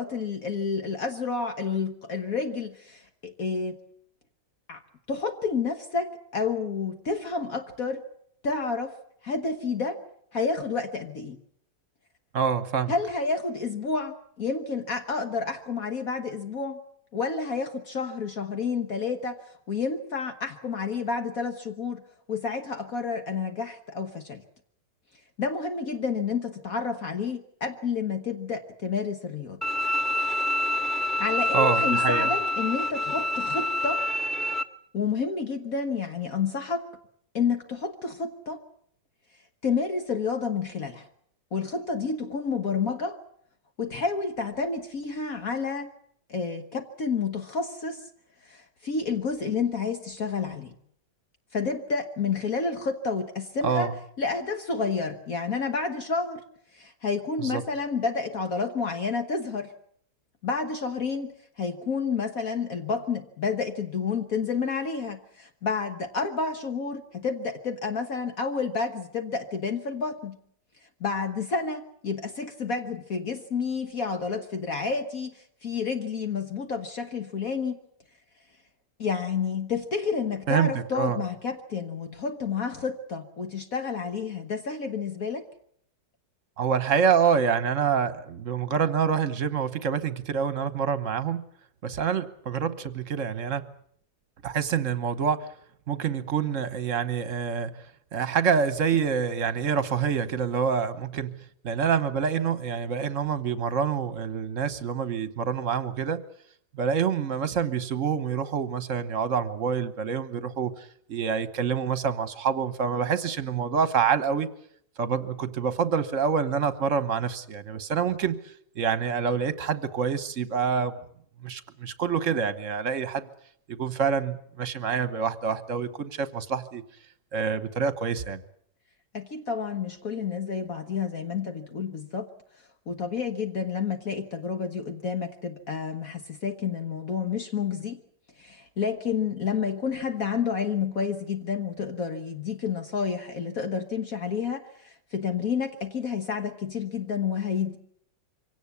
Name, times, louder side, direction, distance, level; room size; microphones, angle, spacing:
voice 1, 0.0-3.8 4.7-4.8 5.1-8.0 8.4-8.9 9.2-10.0 10.3-11.4 12.9-16.8 17.1-19.4 19.7-22.0 22.3-24.4 25.4-29.6 30.2-30.4 31.2-34.0 34.9-36.8 37.3-38.6 39.6-41.1 41.5-43.2 43.8-45.9 46.3-48.0 48.4-50.8 51.5-56.4 56.7-59.7 60.4-61.3 61.6-70.4 71.0-77.8 79.0-85.4 129.1-132.3 132.9-138.0 138.4-147.8, left 5 dB, 55° left, 1.6 m, -30 dB
voice 2, 12.3-12.9 31.5-32.3 53.6-53.9 57.4-57.6 80.5-81.2 86.6-91.4 91.8-93.7 94.4-95.5 95.9-97.8 98.1-106.2 106.7-114.5 115.0-118.4 118.7-121.0 121.4-123.3 123.7-126.8 127.3-128.4, right 6 dB, 50° right, 1.3 m, -27 dB
Bowed string instrument, 29.6-34.6, left 1 dB, ahead, 0.5 m, -26 dB
24.5 x 17.5 x 8.4 m
omnidirectional pair, 1.9 m